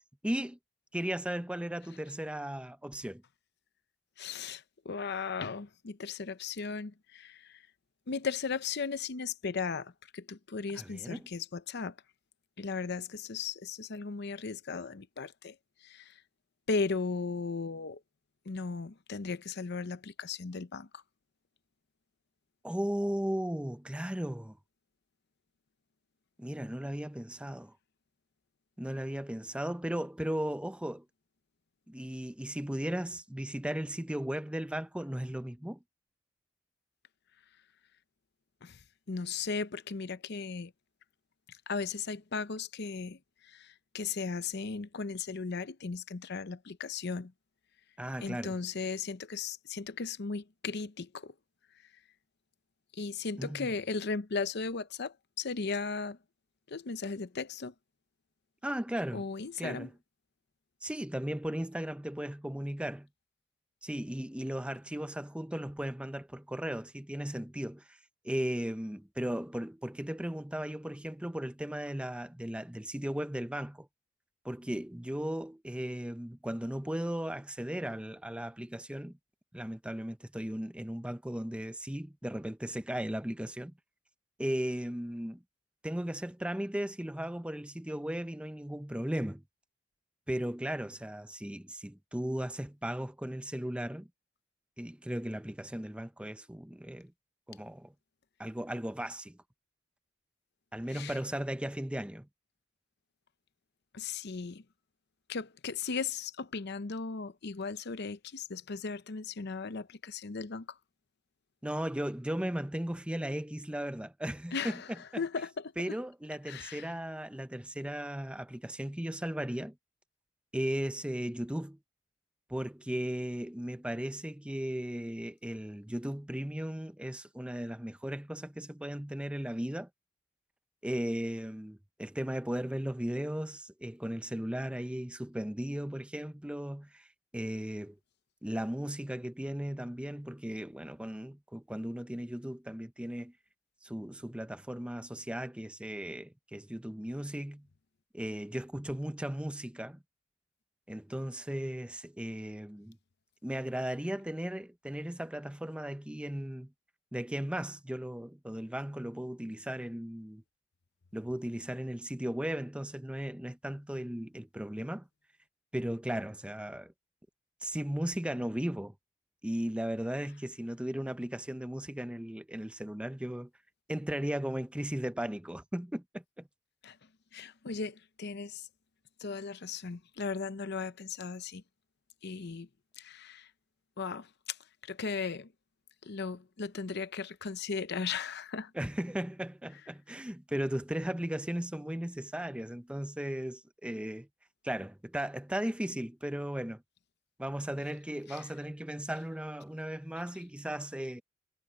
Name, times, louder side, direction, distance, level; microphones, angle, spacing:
voice 1, 0.2-0.6 0.9-3.2 10.7-11.3 22.6-24.6 26.4-27.7 28.8-31.0 31.9-35.8 48.0-48.6 53.4-53.7 58.6-59.2 59.6-59.9 60.8-63.1 63.8-68.0 68.2-73.9 74.4-79.2 79.5-83.7 84.4-85.4 85.8-89.4 90.3-94.1 94.8-97.1 97.5-97.9 98.4-99.4 100.7-102.3 111.6-114.8 115.1-115.2 115.8-119.7 120.5-121.8 122.5-129.9 130.8-137.1 137.3-138.0 138.4-143.3 143.8-147.7 148.1-150.0 150.9-153.0 153.4-156.7 157.1-160.4 161.1-165.1 165.7-166.9 167.6-168.9 169.4-173.5 173.9-176.2 188.7-194.3 194.6-196.8 197.4-201.2, right 1 dB, 5° right, 0.7 m, -36 dB
voice 2, 4.2-7.6 8.1-11.9 12.6-15.6 15.8-16.2 16.7-18.0 18.5-21.0 38.6-40.7 41.7-47.3 48.2-51.3 52.9-56.2 56.7-57.7 59.1-59.9 100.9-101.2 103.9-104.6 105.3-110.8 114.5-114.9 115.2-115.7 116.5-116.9 176.8-177.0 177.3-178.7 179.2-181.6 182.2-182.7 183.0-183.5 184.0-184.6 184.8-185.5 186.0-188.7 198.3-198.4, left 5 dB, 60° left, 0.7 m, -36 dB
head